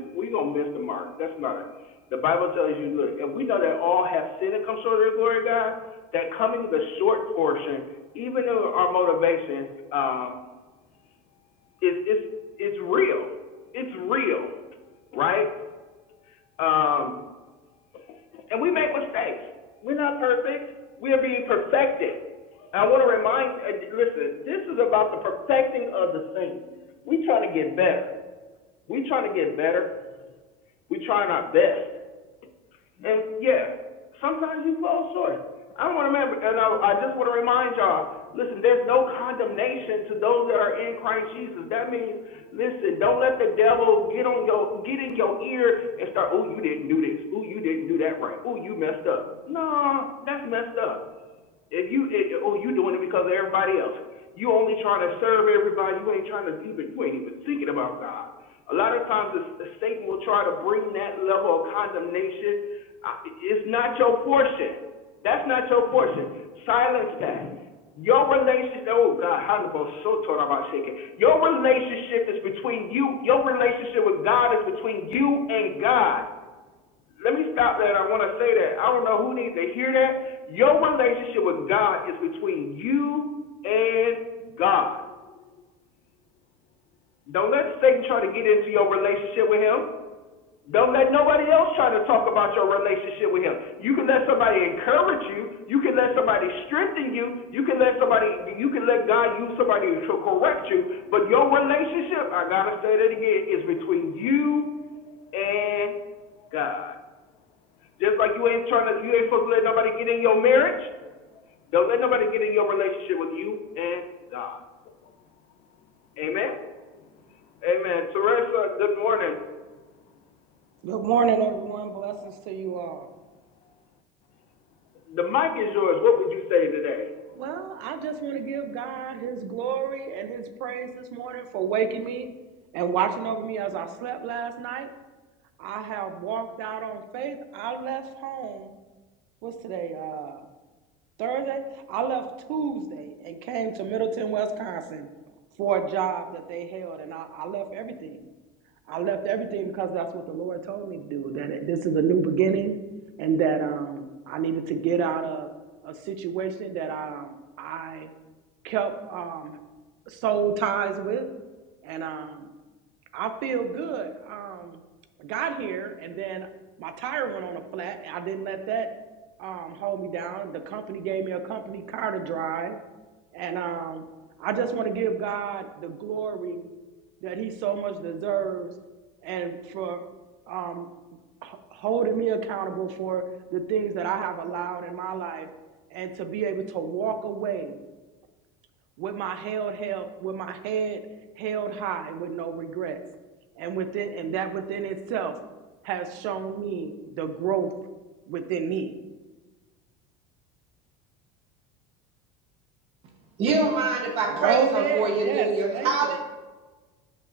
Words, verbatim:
we're going to miss the mark. That's not it. The Bible tells you, look, if we know that all have sinned and come short of the glory of God, that coming the short portion, even though our motivation um, is it's it's real. It's real, right? Um, and we make mistakes. We're not perfect. We are being perfected. And I want to remind, listen, this is about the perfecting of the saints. We're trying to get better. We're trying to get better. We're trying our best. And yeah, sometimes you fall short. I want to remember, and I, I just want to remind y'all, listen, there's no condemnation to those that are in Christ Jesus. That means, listen, don't let the devil get on your, get in your ear and start, oh, you didn't do this. Oh, you didn't do that right. Oh, you messed up. No, that's messed up. If you, if, oh, you doing it because of everybody else. You only trying to serve everybody. You ain't trying to even, you ain't even thinking about God. A lot of times, the, the Satan will try to bring that level of condemnation. It's not your portion. That's not your portion. Silence that. Your relationship, oh God, how the most so taught about shaking. Your relationship is between you. Your relationship with God is between you and God. Let me stop that. I want to say that. I don't know who needs to hear that. Your relationship with God is between you and God. Don't let Satan try to get into your relationship with him. Don't let nobody else try to talk about your relationship with him. You can let somebody encourage you. You can let somebody strengthen you. You can let somebody, you can let God use somebody to correct you. But your relationship, I gotta say that again, is between you and God. Just like you ain't trying to, you ain't supposed to let nobody get in your marriage. Don't let nobody get in your relationship with you and God. Amen. Amen. Teresa, good morning. Good morning, everyone. Blessings to you all. The mic is yours. What would you say today? Well, I just want to give God his glory and his praise this morning for waking me and watching over me as I slept last night. I have walked out on faith. I left home, what's today, uh, Thursday? I left Tuesday and came to Middleton, Wisconsin for a job that they held, and I, I left everything. I left everything because that's what the Lord told me to do, that this is a new beginning and that um, I needed to get out of a situation that I, I kept um, soul ties with. And um, I feel good. Um, I got here and then my tire went on a flat. I didn't let that um, hold me down. The company gave me a company car to drive. And um, I just want to give God the glory that he so much deserves, and for um, holding me accountable for the things that I have allowed in my life, and to be able to walk away with my held, held, with my head held high, with no regrets, and within, and that within itself has shown me the growth within me. You don't mind if I pray some for you, yes, do you?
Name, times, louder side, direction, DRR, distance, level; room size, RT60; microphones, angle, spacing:
voice 1, 0.0-1.6 2.1-5.7 6.1-7.8 8.1-10.3 11.8-12.2 12.6-13.3 13.7-14.5 15.1-15.5 16.6-17.2 18.1-19.4 19.8-20.6 21.0-22.2 22.7-26.8 27.0-28.1 28.9-29.9 30.9-31.9 33.0-33.7 34.2-35.4 35.8-38.0 38.3-51.0 51.7-54.0 54.4-58.3 58.7-62.6 63.0-64.8 65.2-67.6 68.0-76.2 77.2-83.2 83.6-85.0 87.3-89.8 90.7-104.9 105.3-107.0 108.0-110.9 111.7-114.0 114.3-114.6 116.2-116.6 117.6-119.4 125.1-127.1, left 6 dB, 50° left, 7 dB, 0.8 m, -23 dB
voice 2, 120.8-123.1 127.4-132.3 132.7-134.9 135.6-138.8 139.4-140.5 141.2-145.1 145.6-148.3 148.9-152.8 153.2-155.5 155.8-158.1 158.6-159.6 160.1-161.3 161.8-162.5 163.1-164.8 165.2-166.5 166.8-168.9 169.4-172.8 173.3-174.1 174.4-176.7 177.2-178.7 179.2-180.1 180.5-180.9 181.4-183.2 183.5-185.5 185.9-187.8 189.0-191.0 191.4-193.0 193.6-195.4 195.8-197.7 198.3-198.9 204.3-206.2, right 7 dB, 70° right, 9 dB, 0.8 m, -29 dB
voice 3, 203.4-206.2, right 3 dB, 40° right, 1 dB, 1.1 m, -24 dB
13.5 x 5.5 x 2.6 m, 1.2 s
cardioid pair, 170°, 15 cm